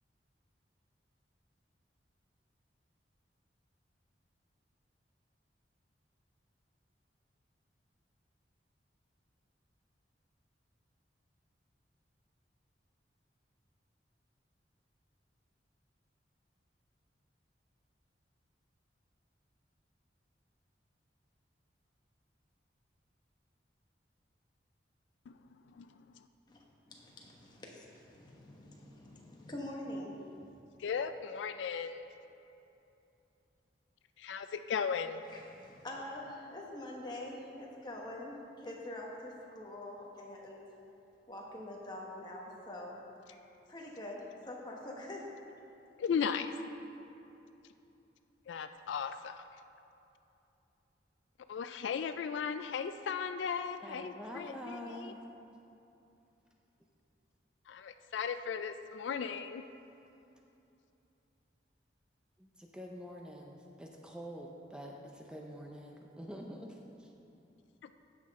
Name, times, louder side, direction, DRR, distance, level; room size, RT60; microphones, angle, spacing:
voice 1, 26.5-30.6 35.3-40.6 41.3-43.0 43.7-45.2, left 1 dB, 25° left, -2 dB, 1.1 m, -45 dB
voice 2, 30.8-32.1 34.2-35.2 46.0-46.5 48.5-49.4 51.5-55.1 57.7-59.6 67.8-67.9, left 6 dB, 85° left, 10 dB, 0.3 m, -36 dB
voice 3, 53.8-55.3 62.4-67.1, equal, 5° right, 0 dB, 0.5 m, -46 dB
15.0 x 5.8 x 3.6 m, 2.8 s
head